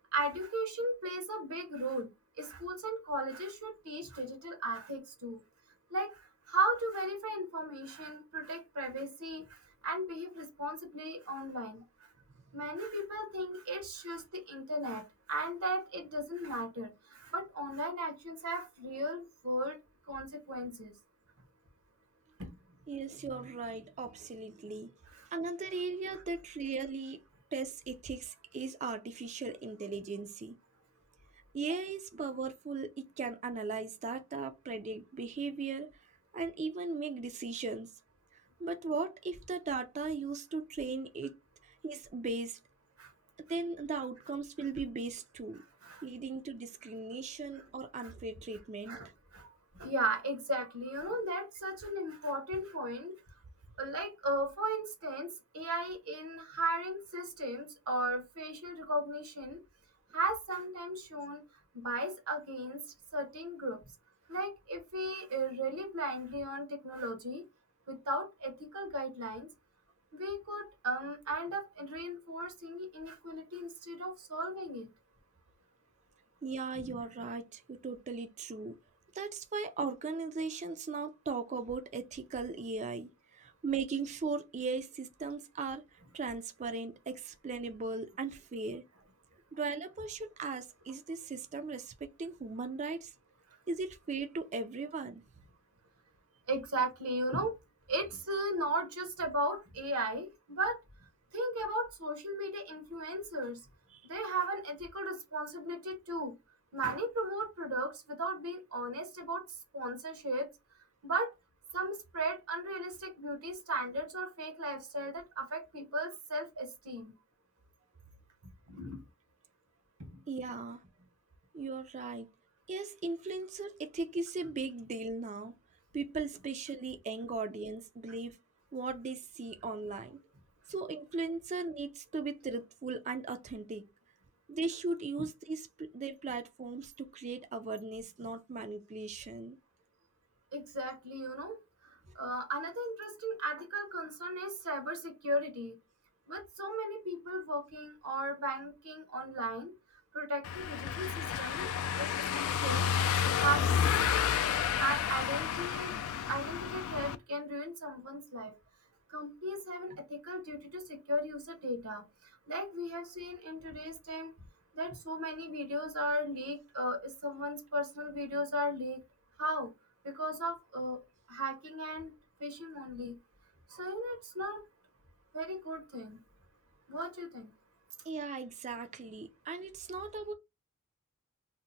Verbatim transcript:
Education plays a big role. Schools and colleges should teach digital ethics too, like how to verify information, protect privacy, and behave responsibly online. Many people think it's just the internet and that it doesn't matter, but online actions have real world consequences. Yes, you're right, absolutely. Another area that really tests ethics is artificial intelligence. A I is powerful, it can analyze data, predict behavior, and even make decisions. But what if the data used to train it is based? Then the outcomes will be based too, leading to discrimination or unfair treatment. Yeah, exactly. You know, that's such an important point. Like, uh, for instance, A I in hiring systems or facial recognition has sometimes shown bias against certain groups. Like, if we uh, rely blindly on technology without ethical guidelines, we could um, end up reinforcing inequality instead of solving it. Yeah, you're right. You're totally true. That's why organizations now talk about ethical A I, making sure A I systems are transparent, explainable, and fair. Developers should ask, is this system respecting human rights? Is it fair to everyone? Exactly, you know, it's uh, not just about A I, but think about social media influencers. They have an ethical responsibility too. Many promote products without being honest about sponsorships, but some spread unrealistic beauty standards or fake lifestyle that affect people's self esteem. Yeah, you're right. Yes, influencer ethic is a big deal now. People, especially young audience, believe what they see online. So influencer needs to be truthful and authentic. They should use these their platforms to create awareness, not manipulation. Exactly, you know. Uh, another interesting ethical concern is cybersecurity. With so many people working or banking online, protecting digital systems is essential. Password and identity, identity theft can ruin someone's life. Companies have an ethical duty to secure user data. Like we have seen in today's time, that so many videos are leaked, uh, someone's personal videos are leaked. How? Because of uh, hacking and phishing only. So you know, it's not very good thing. What do you think? Yeah, exactly. And it's not about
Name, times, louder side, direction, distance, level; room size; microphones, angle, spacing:
voice 1, 0.1-2.1 2.4-5.4 5.9-6.2 6.5-9.6 9.8-11.8 12.5-19.8 20.1-20.9 22.4-22.5 25.1-25.3 43.0-43.1 45.8-46.0 47.5-47.6 48.0-48.1 48.9-49.5 49.7-53.2 53.8-59.6 60.1-61.4 61.7-62.8 63.1-63.8 64.3-67.5 67.9-69.5 70.1-74.9 76.9-77.0 96.5-97.6 97.9-100.8 101.3-103.6 104.0-106.3 106.7-109.4 109.7-110.5 111.0-111.3 111.7-117.1 118.7-119.0 120.1-120.2 140.5-141.6 142.1-145.7 146.3-149.7 150.1-152.9 153.3-155.9 156.3-158.5 159.1-162.0 162.5-164.3 164.7-169.0 169.4-169.7 170.0-171.0 171.3-172.1 172.4-173.2 173.7-174.6 175.3-176.2 176.9-177.5, right 1 dB, 85° right, 1.0 m, -36 dB
voice 2, 22.9-24.9 25.3-27.2 27.5-30.6 31.5-35.9 36.3-37.9 38.6-41.3 41.6-42.6 43.5-45.6 46.0-49.0 76.4-78.8 79.1-88.8 89.5-93.1 93.7-95.2 103.9-104.0 120.3-120.8 121.5-122.3 122.7-125.5 125.9-128.4 128.7-130.2 130.7-133.8 134.5-139.6 142.1-142.2 159.9-160.0 178.1-180.3, right 4 dB, 30° right, 0.3 m, -38 dB
Car passing by / Engine, 150.4-157.2, left 8 dB, 75° left, 0.3 m, -31 dB
2.7 x 2.1 x 3.9 m
head